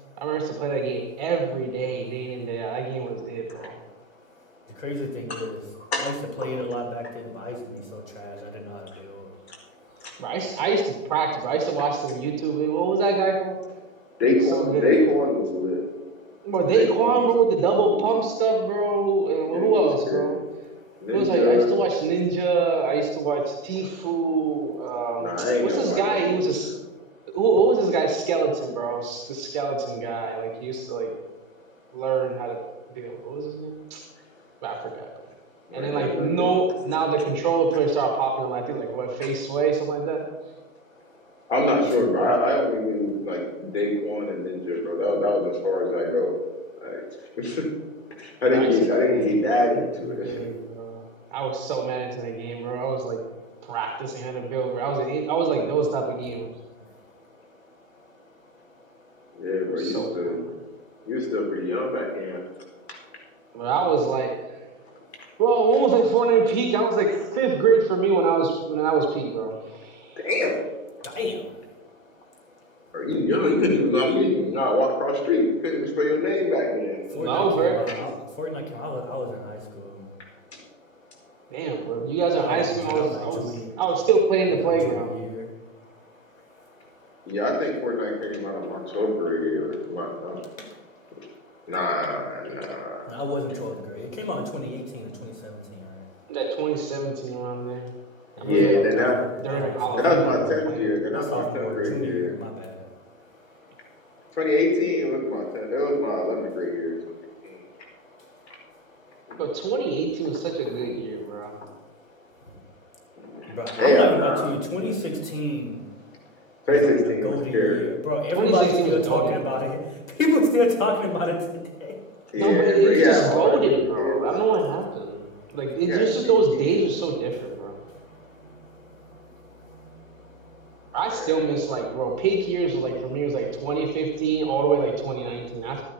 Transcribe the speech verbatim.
I remember to play that game every day, day in and day out. That game was good, bro. The crazy thing is, I used to play it a lot back then, but I used to be so trash. I didn't know how to do it. Bro, I, used to, I used to practice. Bro. I used to watch some YouTube. What was that guy called? Daquan. Daquan was lit. Bro, Daquan, bro, with the double pump stuff, bro. And who else, bro? It was like, I used to watch Ninja. I used to watch Tfue. Um, nah, what's this guy? He was a... Who, who was this guy? Skeleton, bro. The skeleton guy. Like, he used to, like, learn how to do it. What was his name? I forgot. And then, like, no, now the controller players start popping up. I think, like, what, Face Sway, something like that? I'm not sure, bro. I, I only knew, like, Daquan and Ninja, bro. That, that was as far as I go. Like, I didn't even, I didn't even dive into it. I was so mad into that game, bro. I was, like, practicing how to build, bro. I was, like, I was, like, those type of games. Yeah, bro, you, so, still, you were still pretty young back then. But I was like, bro, when was like Fortnite peak? That was like fifth grade for me when I was when I was peak, bro. Damn. Damn. Bro, you young, you couldn't even go you know, walk across the street. You couldn't just spell your name back then. Fortnite no, bro. Fortnite came out, I was in high school. Damn, bro. You guys are in high school. I was, I was, I was still playing the playground. Yeah, I think Fortnite came out in October or what? Nah, nah. I wasn't twelfth grade. It came out in twenty eighteen or twenty seventeen, right? That twenty seventeen around there. I mean, yeah, then that, that was my tenth year. Then that's my tenth grade year. My bad. twenty eighteen was my tenth. That was my eleventh grade year. But twenty eighteen was such a good year, bro. Bro, I'm not gonna lie to you. twenty sixteen. twenty sixteen was scary. Bro, everybody's still talking about it. People still talking about it today. Yeah, no, but it, it yeah, just voted, bro. I don't know what happened. Like, it's yeah. just those days are so different, bro. I still miss, like, bro, peak years, like, for me, it was like twenty fifteen all the way like twenty nineteen. I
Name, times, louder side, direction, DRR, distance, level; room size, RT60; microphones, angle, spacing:
voice 1, 0.2-3.7 10.2-13.6 14.2-15.0 16.4-20.4 21.1-26.7 27.3-31.1 31.9-32.6 32.9-34.0 34.6-35.1 35.7-40.2 42.2-42.3 48.5-48.7 49.0-49.2 50.0-51.0 51.3-53.2 53.6-56.5 59.7-60.4 63.5-64.3 65.4-70.3 77.1-77.8 81.5-85.1 96.3-97.9 98.4-98.8 99.4-100.9 109.4-111.5 118.4-119.6 122.4-125.2 125.5-127.8 130.9-135.8, right 4 dB, 10° right, 2 dB, 1.0 m, -24 dB
voice 2, 3.7-10.3 14.0-14.1 16.2-16.5 20.8-21.0 31.5-31.6 33.2-33.9 34.2-34.6 35.3-35.6 40.9-41.5 46.8-47.4 48.1-48.4 50.9-51.4 52.5-52.7 53.4-53.8 56.8-57.3 57.5-59.4 60.9-61.1 62.7-63.1 63.4-63.5 64.8-65.3 69.8-70.2 71.0-72.9 77.1-80.2 80.6-80.7 81.1-81.7 82.4-83.7 84.5-85.5 85.8-87.3 88.6-89.0 90.5-91.7 92.6-96.4 97.8-100.5 101.1-104.4 107.1-109.4 111.4-111.5 111.8-116.4 116.6-122.3 125.1-125.8 127.6-131.0 135.3-135.7, left 1 dB, 80° left, 4 dB, 4.2 m, -32 dB
voice 3, 14.2-15.8 16.6-17.3 17.7-18.0 19.5-20.4 21.0-21.7 25.2-26.5 35.7-36.5 41.5-46.3 46.8-47.0 47.3-47.7 48.2-50.5 59.4-60.4 61.1-62.4 62.9-63.2 70.2-70.6 72.9-77.0 80.5-80.6 87.3-90.4 91.7-93.1 98.5-99.2 99.9-102.3 104.4-107.0 107.4-107.6 109.3-109.4 110.7-110.9 113.2-114.5 116.7-117.9 122.3-124.2 125.8-126.7 131.1-131.5, left 2 dB, 55° left, 2 dB, 4.7 m, -24 dB
13.0 x 12.5 x 4.4 m, 1.2 s
hypercardioid pair, 170°, 39 cm